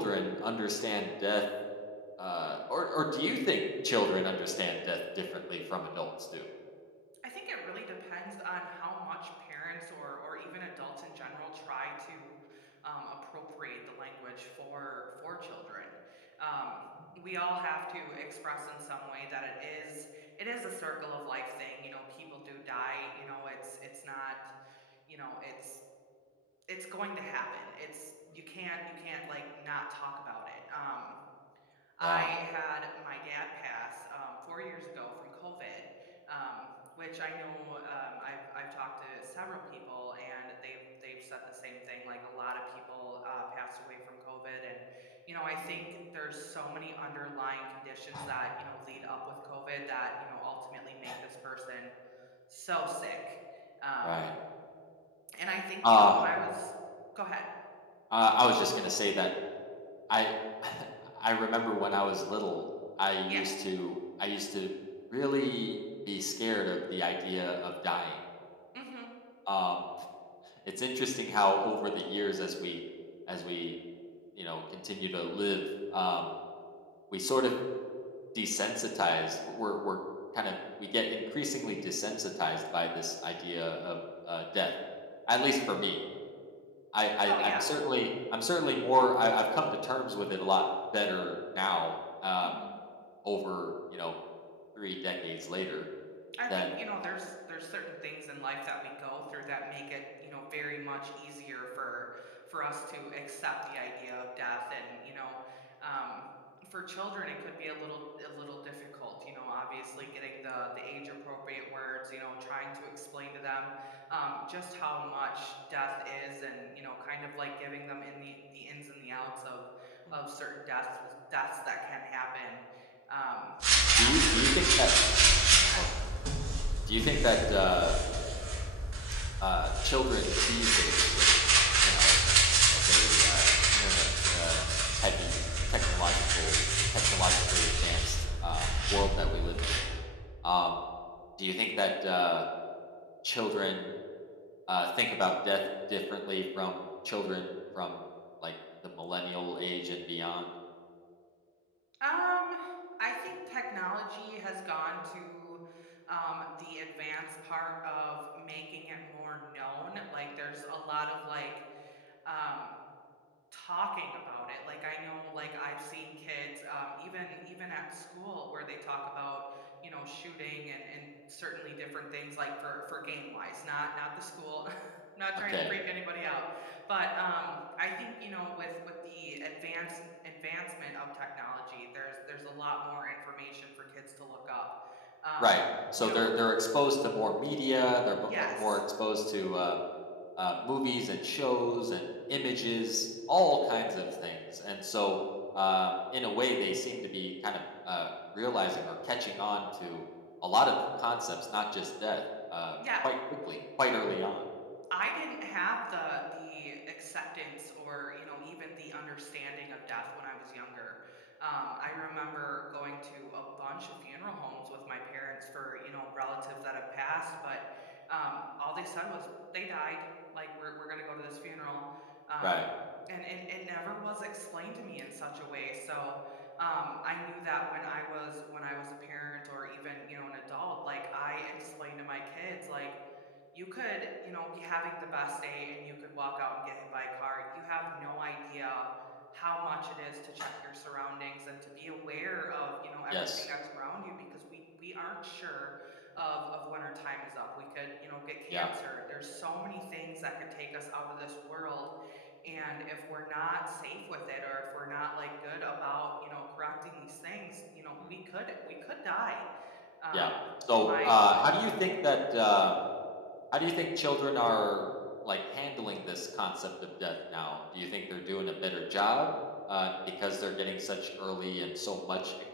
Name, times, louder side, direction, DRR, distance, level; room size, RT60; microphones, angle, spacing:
voice 1, 0.0-1.4 2.2-6.5 32.0-32.3 48.1-48.3 51.0-51.2 54.0-54.3 55.8-56.2 58.1-59.3 60.1-60.3 60.6-60.8 61.2-62.7 63.0-64.7 65.1-65.8 66.1-68.2 69.5-69.9 70.8-72.8 73.3-73.8 74.4-75.6 75.9-76.3 77.1-77.5 78.3-80.0 80.3-84.0 84.2-84.7 85.3-86.0 86.9-90.7 90.9-92.0 92.2-92.5 93.2-94.1 94.8-95.8 96.5-96.7 124.0-124.9 125.8-125.9 126.9-128.0 129.4-131.3 131.8-132.2 132.7-134.7 135.0-136.6 136.9-139.7 140.4-140.8 141.4-142.4 143.2-143.9 144.7-145.6 145.9-148.0 148.4-148.5 148.8-150.5 175.5-175.7 185.4-185.6 185.9-188.3 188.6-189.8 190.4-195.2 195.5-197.6 197.9-200.0 200.4-202.2 202.5-202.8 203.0-203.1 203.5-204.4 222.4-222.6 240.4-240.5 243.1-243.4 248.5-248.7 260.1-260.3 260.7-262.8 263.5-264.9 265.2-266.7 267.0-269.3 269.7-269.9 270.2-272.4, left 2 dB, 20° left, 4 dB, 0.7 m, -31 dB
voice 2, 7.2-16.8 17.1-24.4 24.6-25.7 26.7-28.1 28.3-31.1 32.0-36.7 37.0-42.6 42.9-45.9 46.1-51.9 52.5-54.2 55.3-56.7 57.1-57.4 63.3-63.4 68.7-69.1 85.4-85.7 87.3-87.7 92.4-92.7 96.3-106.2 106.7-123.5 123.9-124.6 125.6-125.8 152.0-162.7 163.5-184.7 184.9-185.5 186.0-186.2 188.3-188.8 192.3-192.6 202.8-203.0 204.9-219.3 219.5-220.0 220.3-222.7 223.1-232.9 233.5-238.9 239.3-260.3 260.8-261.2, right 3 dB, 50° right, 3 dB, 1.3 m, -40 dB
sound 1, 123.6-139.8, right 3 dB, 85° right, 2.0 m, -27 dB
8.5 x 6.0 x 7.6 m, 2.3 s
head